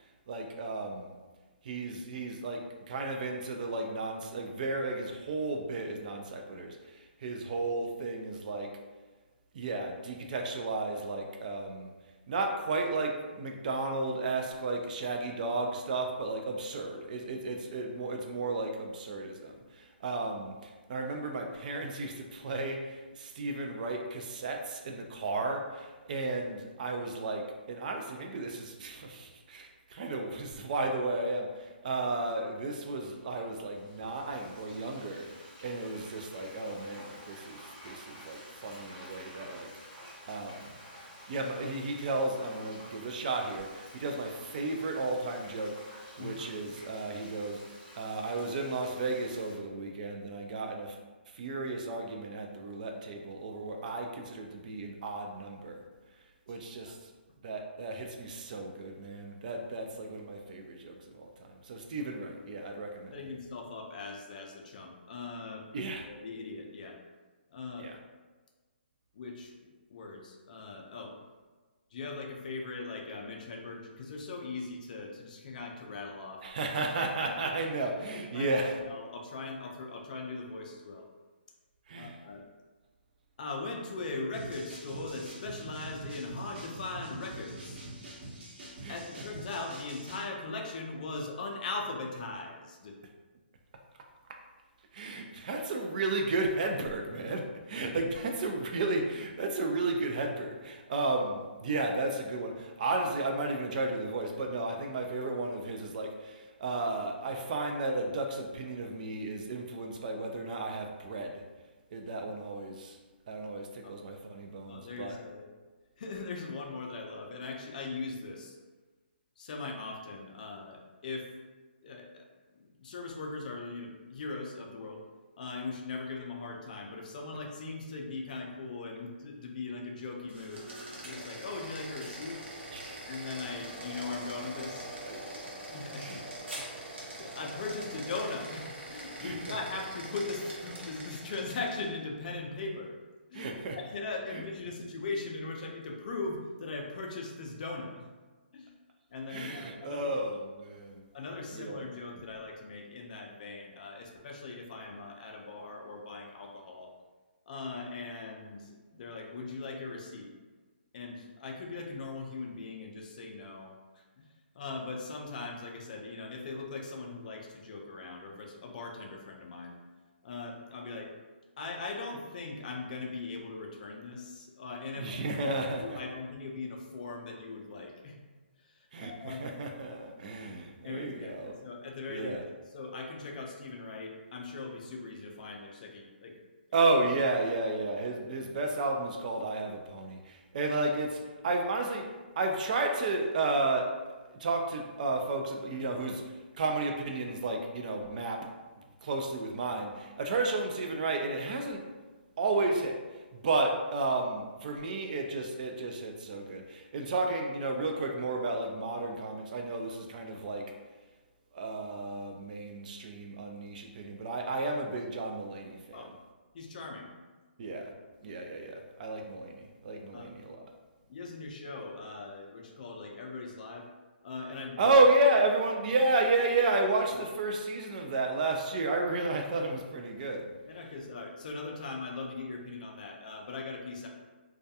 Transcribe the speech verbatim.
Like, um, he's he's like kind of into the like non like very like his whole bit is non sequiturs. His whole thing is like, yeah, decontextualize like um, not quite like McDonald-esque like Shaggy Dog stuff, but like absurd. It's it, it's it more it's more like absurdism. Um, and I remember my parents used to play Stephen Wright cassettes in the car, and I was like, and honestly, maybe this is kind of this is why the way I am. Uh, this was I was like nine or younger, and it was just like, oh man, this is this is like funny in a way that like, um, yeah. But he, he tells, I'm gonna give it a shot here. He tells my favorite all-time joke, which is uh, he goes, uh, I was in Las Vegas over the weekend, and I got in a f- furious argument at the roulette table over what I considered to be an odd number, which just. That that hits me so good, man. That that's like one of my favorite jokes of all time. So Stephen Wright, yeah, I'd recommend. Taking stuff up as as the chump. Uh, yeah. The idiot, yeah. Uh, yeah. Which words? Uh, oh, do you have like a favorite, like uh, Mitch Hedberg? Because they're so easy to, to just kind of to rattle off. I know. Yeah. I'll, I'll try and I'll th- I'll try and do the voice as well. Uh, I went to a record store that specialized in hard-to-find records. As it turns out, the entire collection was unalphabetized. That's a really good Hedberg, man. Like that's a really, that's a really good Hedberg. Um, yeah, that's a good one. Honestly, I'm not even gonna try to do the voice, but no, I think my favorite one of his is like, uh, I find that a duck's opinion of me is influenced by whether or not I have bread. It, that one always. That one always tickles my funny bones. Oh, there's, there's one more that I love, and actually I use this semi-often. Uh, if uh, service workers are the you know, heroes of the world, uh, and we should never give them a hard time. But if someone like seems to be kind of cool and to, to be in like a jokey mood, it's like, oh, would you like a receipt? And then I, you know where I'm going with this. I purchased a donut. You do not have to put this, this, this transaction into pen and paper. I cannot envision a situation in which I need to prove that I have purchased this donut. And then oh, man. Another similar joke that I like to make in that vein, uh, especially if I'm uh, at a bar or buying alcohol, uh, and they're like, would you like a receipt? And I could be like a normal human being and just say no. Uh, but sometimes, like I said, you know, if they look like someone who likes to joke around, or if it's a bartender friend of mine, uh, I'll be like, I, I don't think I'm going to be able to return this, uh, and if you do, I don't think it'll be in a form that you would like. There you go. So at the very yeah. end, so I can check out Stephen Wright. I'm sure it'll be super easy to find. Like, like, like oh yeah, yeah, yeah. His his best album is called "I Have a Pony," and like it's. I've honestly, I've tried to uh, talk to uh, folks, you know, whose comedy opinions like you know map closely with mine. I try to show them Stephen Wright, and it hasn't always hit. But um, for me, it just it just hits so good. And talking, you know, real quick more about like modern comics. I know this is kind of like uh, mainstream, unniche opinion, but I, I am a big John Mulaney fan. Oh, he's charming. Yeah, yeah, yeah, yeah. I like Mulaney. I like Mulaney um, a lot. He has a new show, uh, which is called like Everybody's Live. Uh, and I oh yeah, everyone. Yeah, yeah, yeah. I watched the first season of that last year. I really, I thought it was pretty good. Yeah, because uh, so another time, I'd love to get your opinion on that. Uh, but I got a piece out.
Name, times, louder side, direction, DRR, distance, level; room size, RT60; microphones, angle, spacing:
voice 1, 0.3-1.1 1.6-8.7 9.5-11.9 12.3-39.7 40.3-40.7 41.3-47.6 47.9-51.0 51.3-55.8 56.5-57.0 57.4-63.1 65.7-66.1 67.8-67.9 76.4-78.8 81.9-82.2 88.8-89.0 94.3-94.4 94.9-111.4 111.9-113.0 113.3-115.2 132.7-133.0 135.0-135.4 136.0-136.2 139.2-139.3 143.3-143.8 149.3-151.0 151.5-151.9 175.0-176.0 178.9-181.5 182.1-182.4 186.7-193.9 194.4-198.5 199.0-201.8 202.4-203.0 203.3-210.7 211.5-216.0 217.6-217.9 218.2-220.6 224.8-230.5, right 2 dB, 45° right, 3 dB, 0.3 m, -33 dB
Frying (food), 32.9-49.6, equal, 25° right, 0.7 m, -51 dB
voice 2, 56.5-56.9 63.1-65.7 66.0-67.0 67.5-67.9 69.1-69.5 69.9-71.2 71.9-76.4 78.3-78.5 78.8-81.1 81.9-82.5 83.4-87.8 88.9-93.0 113.8-114.0 114.7-115.5 116.0-118.6 119.4-121.3 121.8-122.3 122.6-125.0 125.4-130.6 131.0-132.4 133.1-134.9 135.7-136.6 137.1-143.0 143.3-148.1 148.5-148.7 149.1-150.1 151.1-156.9 157.5-160.3 160.9-164.2 164.5-169.8 170.2-171.1 171.6-175.2 175.8-178.2 178.6-179.6 180.8-182.3 182.7-186.4 215.9-216.1 216.5-217.1 220.1-220.4 221.1-223.9 224.2-224.9 230.7-234.1, left 3 dB, 45° left, 1 dB, 0.4 m, -40 dB
sound 1, 84.3-90.3, right 3 dB, 65° right, 0.9 m, -45 dB
sound 2, 130.2-142.0, right 1 dB, 85° right, 0.7 m, -43 dB
2.3 x 2.2 x 2.7 m, 1.3 s
hypercardioid pair, 150°, 6 cm